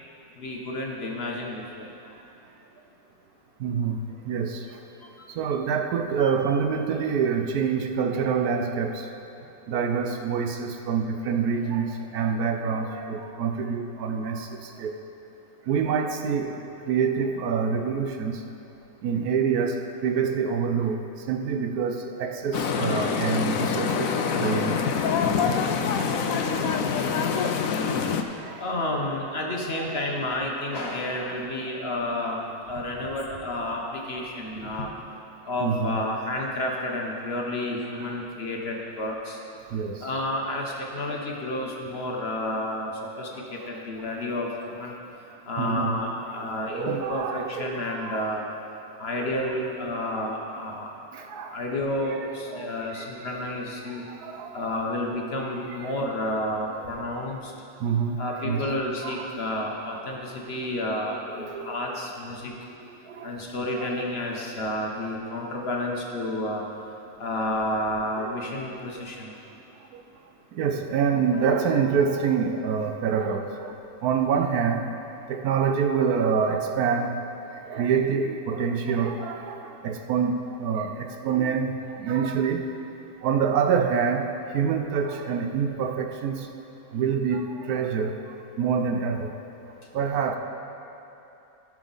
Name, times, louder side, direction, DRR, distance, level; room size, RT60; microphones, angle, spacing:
voice 1, 0.4-1.9 6.2-6.3 28.6-32.4 32.7-34.9 35.4-39.4 40.0-44.9 45.5-48.4 49.0-50.9 51.5-54.0 54.5-57.5 58.2-62.5 63.2-66.6 67.2-69.3, left 1 dB, 45° left, -1 dB, 1.1 m, -30 dB
voice 2, 3.6-4.7 5.3-9.1 9.7-14.9 15.7-18.4 19.0-24.9 25.6-26.1 26.7-27.6 28.4-28.7 29.7-30.4 31.1-31.4 35.6-36.0 38.0-38.1 39.7-40.1 40.9-41.2 43.3-44.1 45.0-45.1 45.6-48.3 49.2-49.5 51.1-51.6 52.5-53.3 53.8-54.8 55.9-56.0 56.7-56.8 57.8-58.7 59.0-59.4 61.3-61.8 62.8-64.4 65.0-65.1 65.4-65.5 68.2-68.4 69.3-69.4 69.9-70.0 70.5-74.8 75.3-77.2 77.5-82.7 83.2-86.5 86.9-89.4 89.9-90.4, right 6 dB, 80° right, 6 dB, 1.2 m, -27 dB
sound 1, 22.5-28.2, left 6 dB, 70° left, 1.0 m, -25 dB
15.0 x 6.0 x 3.9 m, 2.9 s
omnidirectional pair, 1.6 m